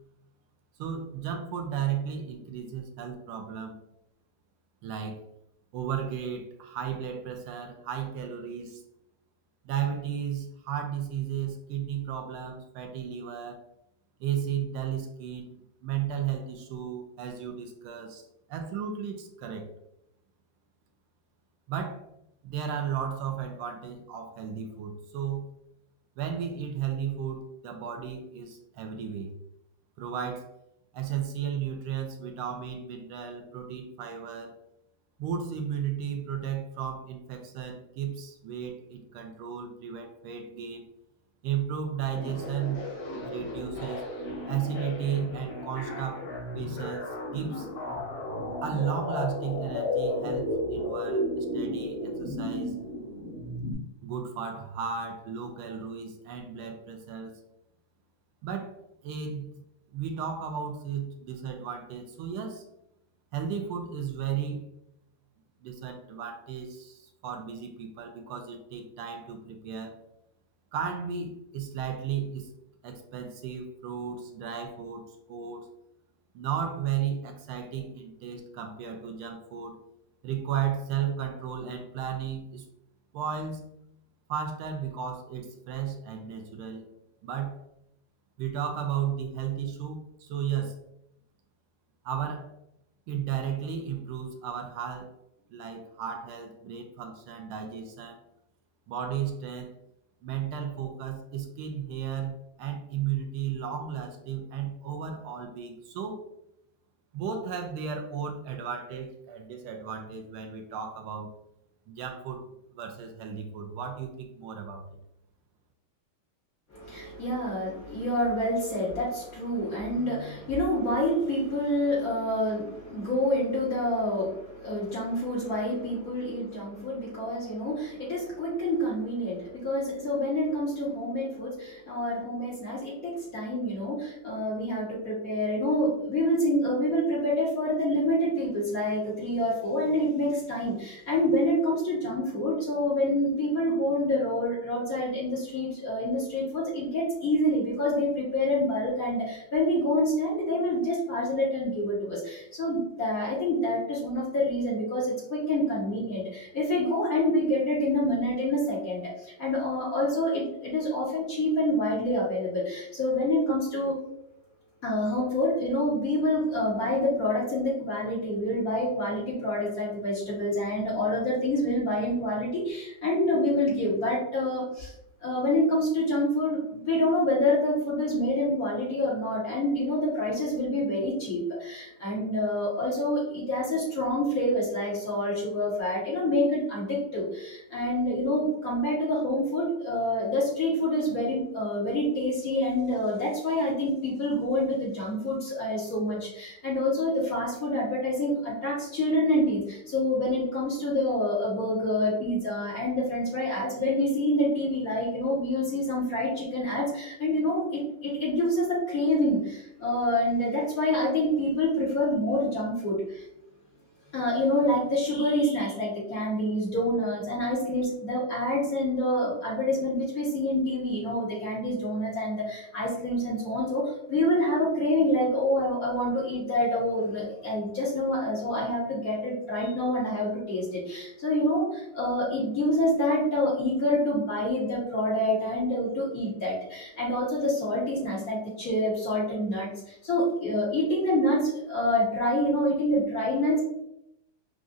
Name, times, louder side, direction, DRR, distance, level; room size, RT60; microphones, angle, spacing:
voice 1, 0.8-3.8 4.8-5.2 5.7-8.8 9.6-13.6 14.2-18.2 18.5-19.7 21.7-22.0 22.4-25.5 26.2-29.3 30.0-30.5 30.9-34.5 35.2-40.8 41.4-42.9 43.2-44.0 44.5-46.2 46.5-47.7 48.6-52.7 54.0-57.3 58.4-58.8 59.0-59.4 59.9-62.6 63.3-64.6 65.6-70.0 70.7-72.5 72.8-75.0 75.3-75.7 76.3-79.8 80.2-82.6 83.1-83.7 84.3-86.8 87.2-87.5 88.4-90.7 92.0-92.5 93.1-95.1 95.5-98.2 98.9-99.7 100.2-106.2 107.1-111.3 111.9-112.5 112.7-114.8, right 8 dB, 80° right, 5 dB, 1.5 m, -34 dB
sound 1, 42.1-53.7, left 1 dB, 80° left, 2.5 m, -33 dB
voice 2, 116.7-164.0 164.8-174.9 175.2-213.3 214.1-243.6, left 1 dB, 45° left, -7 dB, 1.8 m, -27 dB
6.0 x 2.4 x 2.6 m, 0.80 s
omnidirectional pair, 2.4 m